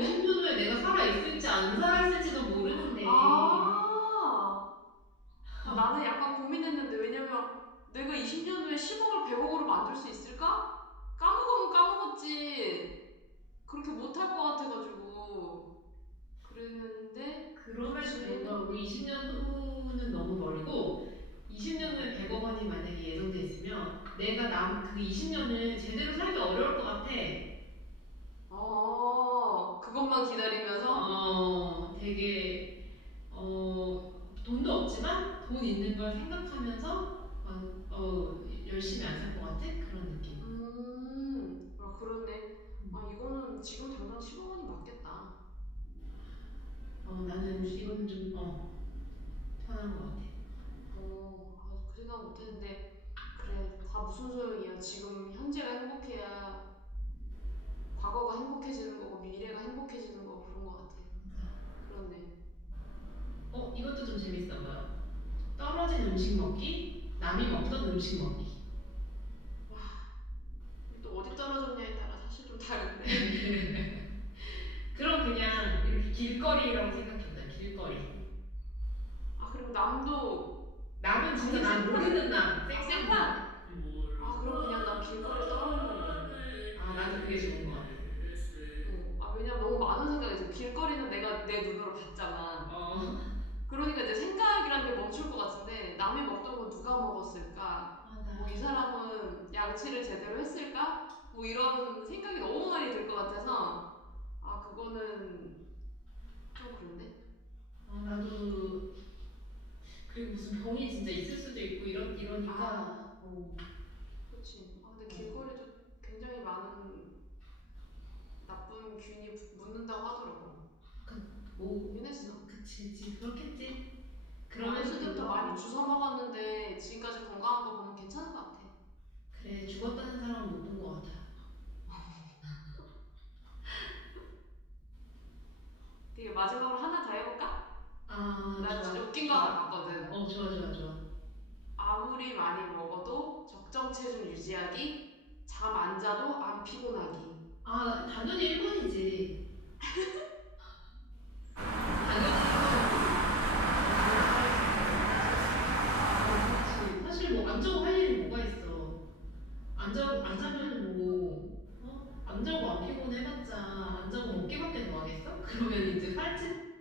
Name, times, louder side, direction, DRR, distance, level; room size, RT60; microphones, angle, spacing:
voice 1, 0.0-3.6 5.4-5.8 17.6-27.4 30.9-40.5 42.8-43.0 45.9-51.1 53.2-53.5 57.3-58.0 61.2-62.0 62.7-69.9 70.6-71.1 73.0-78.2 78.9-79.3 81.0-83.3 83.7-83.9 86.7-89.0 92.7-93.5 98.0-98.6 106.3-106.6 107.9-109.2 109.8-112.9 113.2-114.0 115.1-115.3 118.0-118.2 121.1-123.7 124.5-125.5 129.3-131.3 132.4-132.7 133.6-134.1 138.1-138.9 139.3-139.5 140.1-141.1 147.6-149.8 150.6-150.7 151.6-153.2 155.9-166.5, left 1 dB, 5° left, -12 dB, 0.9 m, -35 dB
voice 2, 2.7-4.7 5.6-7.6 7.9-10.7 11.2-12.9 13.7-15.7 16.5-17.5 18.0-18.5 21.8-22.0 28.5-31.1 40.4-42.5 42.9-45.3 47.7-47.9 50.9-52.8 53.4-56.6 58.0-61.1 61.9-62.3 69.7-70.1 70.9-73.2 78.1-78.2 79.4-80.5 81.4-82.1 82.7-83.4 84.2-86.4 88.8-92.7 93.7-97.9 98.3-101.0 101.3-103.8 104.4-105.6 106.6-107.1 112.5-113.0 114.3-115.7 116.0-117.1 118.5-120.6 121.9-122.4 124.6-128.7 131.9-132.4 132.8-132.9 134.2-134.3 136.2-137.6 138.6-140.1 141.8-145.0 145.5-147.4 149.8-150.4 151.9-153.1 153.9-155.5 160.4-160.7 166.4-166.5, left 1 dB, 35° left, 0 dB, 0.4 m, -35 dB
sound 1, 83.7-88.9, equal, 70° left, 0.8 m, -42 dB
sound 2, 151.6-156.9, right 2 dB, 75° right, 0.6 m, -29 dB
2.9 x 2.4 x 2.3 m, 1.0 s
head